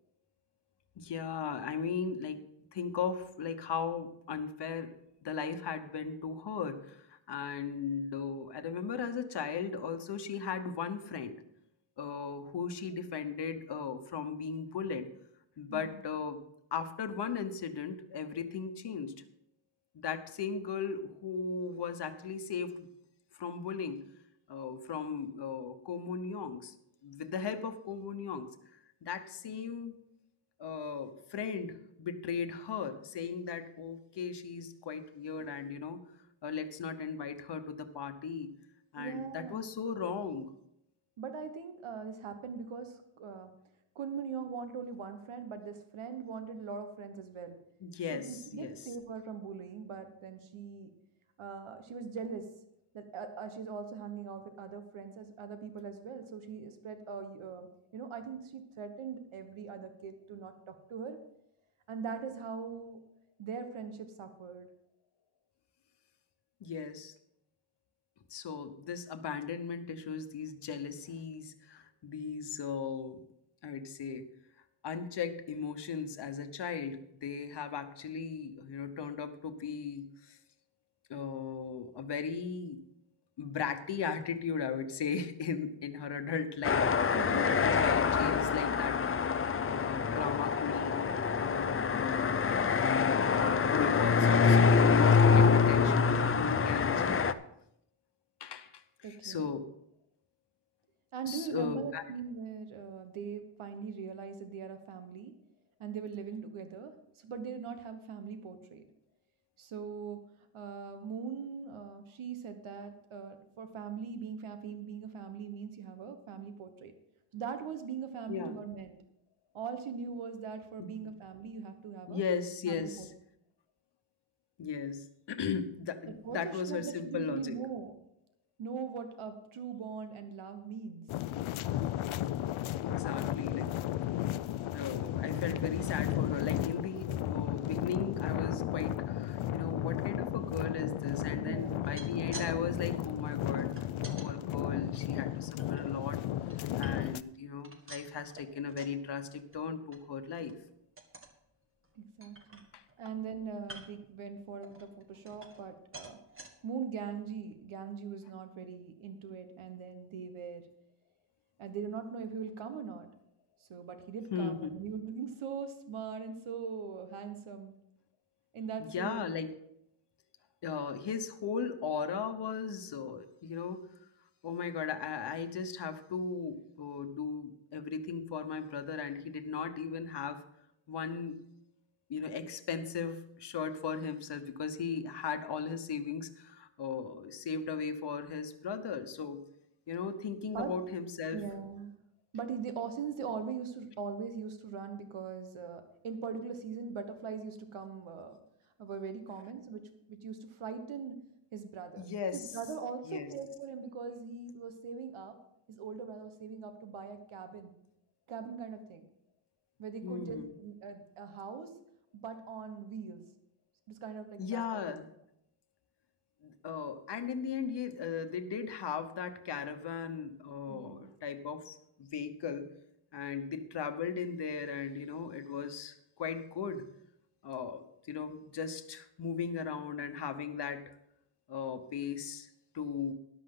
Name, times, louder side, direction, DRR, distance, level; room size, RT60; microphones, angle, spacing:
voice 1, 1.0-2.4 2.7-4.9 5.2-11.4 12.0-15.1 15.6-16.4 16.7-19.1 19.9-22.9 23.4-24.0 24.5-26.7 27.0-28.5 29.0-29.9 30.6-36.0 36.4-38.5 38.9-40.5 47.8-48.7 66.6-67.1 68.3-73.2 73.6-74.2 74.8-80.4 81.1-82.8 83.4-89.0 89.6-92.3 93.2-97.3 98.4-98.7 99.2-99.7 101.3-102.0 118.3-118.5 120.8-121.0 122.1-123.1 124.6-127.6 132.8-133.7 134.7-143.7 144.2-146.2 146.7-150.5 152.7-152.8 164.3-164.7 168.9-169.5 170.6-173.9 174.4-180.4 180.9-181.4 182.1-189.4 189.9-191.4 202.0-202.6 203.1-203.3 210.0-210.5 214.4-215.1 216.4-222.7 223.1-226.9 227.4-230.8 231.5-232.5 232.7-233.1, left 6 dB, 55° left, 8 dB, 1.1 m, -37 dB
voice 2, 15.7-16.0 39.0-39.7 41.2-43.5 43.9-47.6 48.1-50.9 51.4-52.5 52.9-61.2 61.9-63.0 63.4-64.7 87.1-87.8 99.0-99.5 101.1-105.3 105.8-108.8 109.6-110.2 110.5-116.9 117.3-119.0 119.5-122.2 122.6-123.1 126.1-128.0 128.6-131.1 141.3-141.9 151.9-152.6 153.0-156.2 156.6-160.7 161.6-163.1 163.6-167.7 168.5-169.2 190.4-190.7 191.3-191.9 192.3-198.4 198.8-199.8 200.1-201.2 201.5-202.1 202.3-205.4 205.7-207.8 208.3-209.1 209.8-211.7 212.2-213.2 213.9-215.0 220.7-221.1, right 6 dB, 80° right, 8 dB, 1.3 m, -41 dB
sound 1, 86.6-97.3, left 5 dB, 30° left, 0.4 m, -26 dB
sound 2, 131.1-147.2, left 13 dB, 75° left, 0.6 m, -34 dB
sound 3, 141.7-142.5 142.8-144.3 144.8-145.8 146.3-147.3 147.6-149.0 149.3-149.6 149.9-150.0 150.4-150.6 151.0-151.4 151.8-151.9 152.2-153.0 153.6-154.1 154.6-155.7 155.9-156.5 157.1-157.2 157.5-157.6, right 2 dB, 25° right, 1.6 m, -50 dB
13.0 x 11.0 x 3.8 m, 0.75 s
wide cardioid pair, 145°, 48 cm